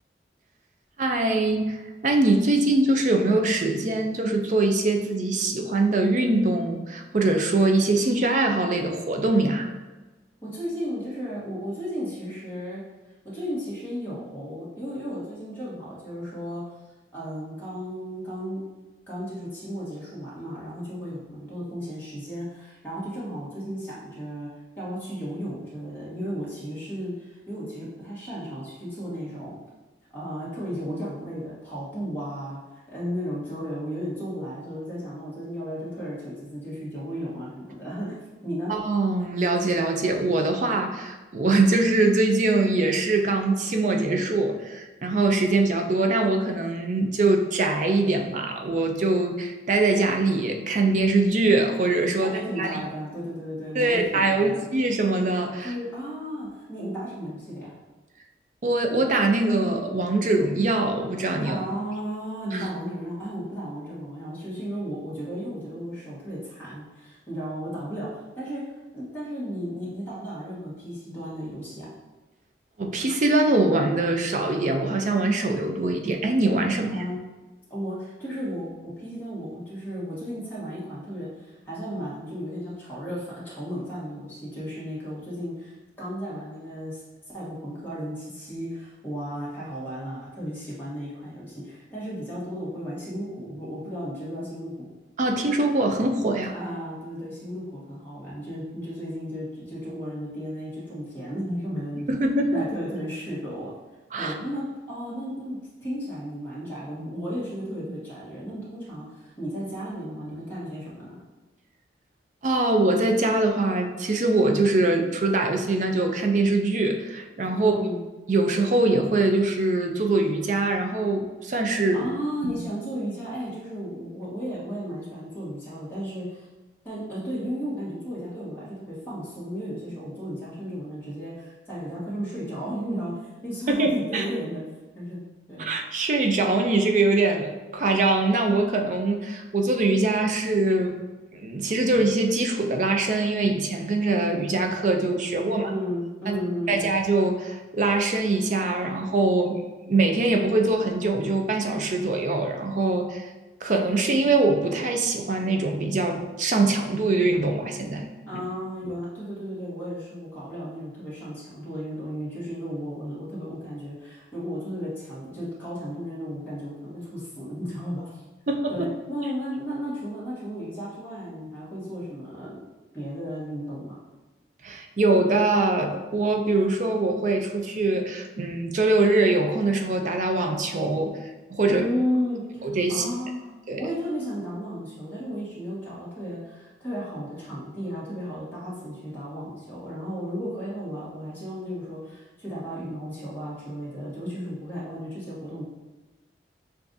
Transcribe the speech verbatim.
嗨，哎，你最近就是有没有时间，就是做一些自己喜欢的运动，或者说一些兴趣爱好类的活动呀？我最近就是我，我最近其实我最近其实有，因为因为我最近正好就是说，嗯，刚刚刚就是期末结束完嘛，然后就会有蛮多的空闲时间，然后就正好我最近想着要不要去游泳之类的，因为我其实是因为我其实不太擅长去做那种呃特别有氧类的跑步啊，嗯那种之类的，我有点做不来，所以我在想，那我最近要不要就退而求其次，就去游个泳啊什么的。你呢？哦，了解了解。我的话，我就是最近也是刚期末结束，然后时间比较多，但我可能就宅一点吧，我就待在家里看电视剧，或者说在哦，我挺家里宅的，对对对对对，我也对打游挺宅的。戏什么的。对啊，你你打什么游戏的呀？我我打那个王者荣耀，我不知道你有。啊，你打王者荣耀？哎，我不打王者荣耀，是是因为我我觉得，因为我觉得我手特别残，你知道吗？我打不了。但是但是你你你打不打任何 P C 端的游戏啊？我 P C 端的我玩的少一点，我好像玩手游多一点。哎，你玩什么呀？啊，我就是我我 P C 端我就是我最近在玩一款特别还算蛮就有点像炒热饭炒冷饭的游戏，就是那个我最近刚在玩那个赛博朋克二零七七，哇，太好玩了，特别喜欢那一款游戏。但是比较多的我会玩星露谷，我不我不知道你知不知道星露谷。哦，听说过，很火呀。啊，对对对，星露谷很好玩，就就最近就就中国人的 D N A 就种田什么的，就对，特别特别适合我。对，那么哦，那么那么听起来你蛮宅的，我也是个特别特别宅的人。那么通常你在家里面的话，你会干些什么呢？哦，我在家的话，其实我就是除了打游戏，那就看电视剧，然后啊有时候也会就是做做瑜伽，然后算是啊，你喜欢做瑜伽？哎，就是我我我也我也蛮喜欢做瑜伽的，但是但呃对，因为因为我感觉做瑜伽对我来说特别放松，因为有些时候我做瑜伽，甚至我能直接在瑜伽课上睡着，你知道，那虽然还挺丢人的，但是对。睡着，你这个有点夸张。那我可能我做的瑜伽是，嗯其实就是一些基础的拉伸，因为以前跟着瑜伽课就学过嘛。嗯那在嗯家就拉伸一下，然后每天也不会做很久，就半小时左右。然后可能是因为我不太喜欢那种比较上强度的运动吧，现在。啊，原来对对对对对，我也是，我搞不了那种特别上强度的运动，因为就是因为我我我特别我感觉，如果我做特别强就高强度运动，我感觉我可能会猝死，你知道吧？对，那那那那除了那除了瑜伽之外，你还会做什么别的运动吗？有的，我比如说我会出去，嗯，周六日有空的时候打打网球，或者嗯，有这些。啊，我也对，特别想打网球，但是我一直没有找到特别特别好的场地，还有特别好的搭子去打网球。然后如果可以的话，我我还希望就是说去打打羽毛球啊之类的，就就是我感我感觉这些活动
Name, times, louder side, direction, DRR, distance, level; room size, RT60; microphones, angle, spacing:
voice 1, 1.0-9.7 38.7-52.8 53.7-55.7 58.6-61.6 62.5-62.7 72.8-77.0 95.2-96.5 102.1-102.6 104.1-104.3 112.4-117.8 118.3-122.1 122.4-122.6 133.7-134.3 135.6-141.0 141.3-145.7 146.3-146.4 146.7-153.3 153.6-158.1 168.5-168.9 174.6-181.2 181.5-181.8 182.6-183.1 183.7-183.8, right 2 dB, 45° right, 4 dB, 0.4 m, -23 dB
voice 2, 10.4-12.8 13.2-16.6 17.1-18.6 19.1-24.5 24.8-29.6 30.1-32.6 32.9-38.7 52.1-54.7 55.6-57.7 61.4-68.6 68.9-71.9 76.9-77.2 77.7-87.0 87.3-94.9 96.5-102.2 102.5-103.7 104.2-111.2 117.6-118.0 121.9-126.5 126.8-134.6 134.9-135.2 135.5-135.7 145.6-146.9 158.3-168.2 168.7-172.6 172.9-174.0 181.6-195.6, equal, 10° left, -9 dB, 1.5 m, -34 dB
6.8 x 2.5 x 2.6 m, 1.2 s
head